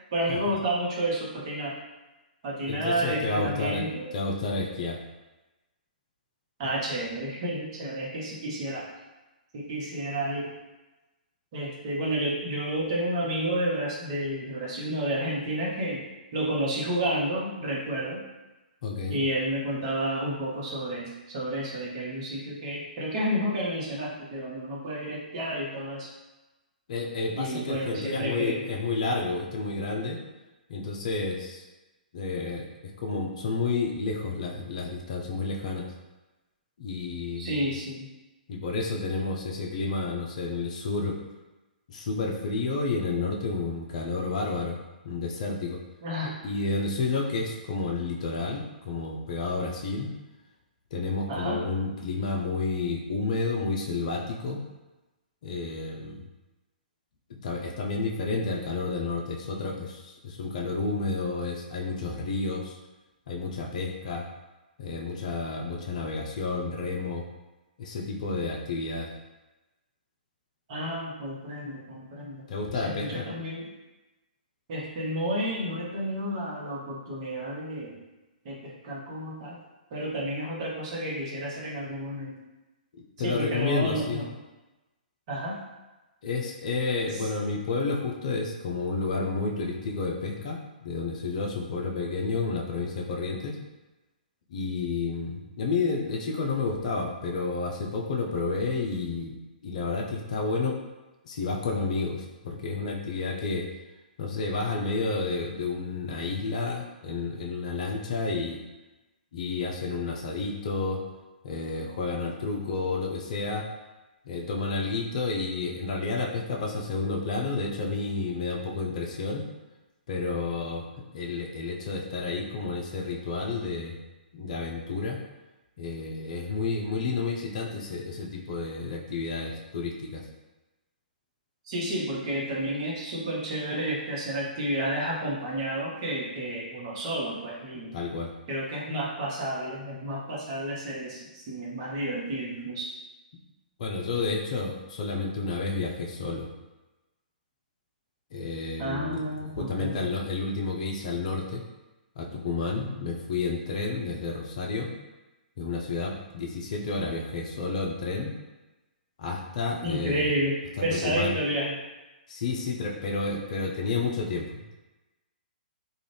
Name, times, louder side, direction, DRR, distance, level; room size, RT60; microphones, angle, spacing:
voice 1, 0.1-1.8 2.4-4.1 6.6-8.9 9.5-10.5 11.5-16.0 16.3-18.2 19.1-26.1 27.3-28.7 37.4-38.1 46.0-46.4 51.3-51.6 70.7-72.4 72.8-73.7 74.7-78.0 78.4-79.6 79.9-82.3 83.2-84.3 85.3-85.6 131.7-138.0 138.5-142.9 148.8-150.1 159.8-161.8, right 1 dB, 40° right, -4 dB, 0.8 m, -31 dB
voice 2, 2.7-5.0 18.8-19.2 26.9-30.2 30.7-31.6 32.1-35.9 36.8-37.5 38.5-41.2 41.9-44.8 45.0-45.8 46.4-50.1 50.9-54.6 55.4-56.2 57.3-62.8 63.3-64.2 64.8-67.2 67.8-69.1 72.5-73.2 82.9-84.2 86.2-93.6 94.5-99.3 99.6-100.8 101.2-103.7 104.2-108.6 109.3-111.0 111.4-113.7 114.3-119.4 120.1-120.9 121.1-124.0 124.3-125.2 125.8-130.2 137.7-138.3 143.8-146.5 148.3-149.2 149.5-151.6 152.2-154.9 155.6-158.3 159.2-160.3 160.8-161.3 162.3-164.7, left 3 dB, 50° left, 0 dB, 0.5 m, -30 dB
2.5 x 2.3 x 3.2 m, 1.1 s
figure-of-eight pair, 125°, 5 cm